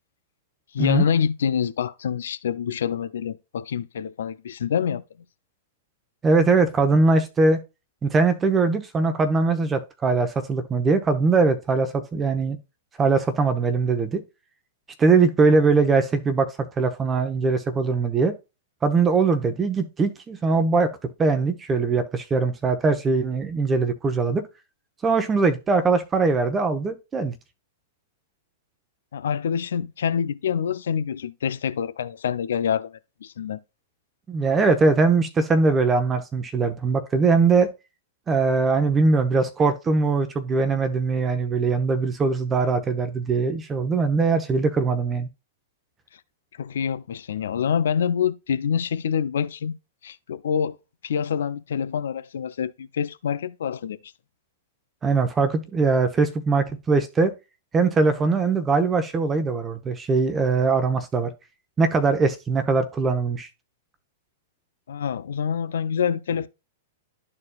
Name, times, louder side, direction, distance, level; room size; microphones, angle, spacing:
voice 1, 0.7-5.0 29.1-33.6 46.6-49.7 50.0-50.8 51.0-54.0 64.9-66.5, left 7 dB, 70° left, 0.4 m, -26 dB
voice 2, 6.2-7.6 8.0-12.6 13.0-14.2 15.0-18.3 18.8-20.9 21.2-24.5 25.0-27.3 34.3-37.7 38.3-45.3 55.0-57.3 57.7-61.3 61.8-63.5, right 4 dB, 20° right, 0.8 m, -21 dB
12.0 x 4.3 x 2.3 m
hypercardioid pair, 105°, 0 cm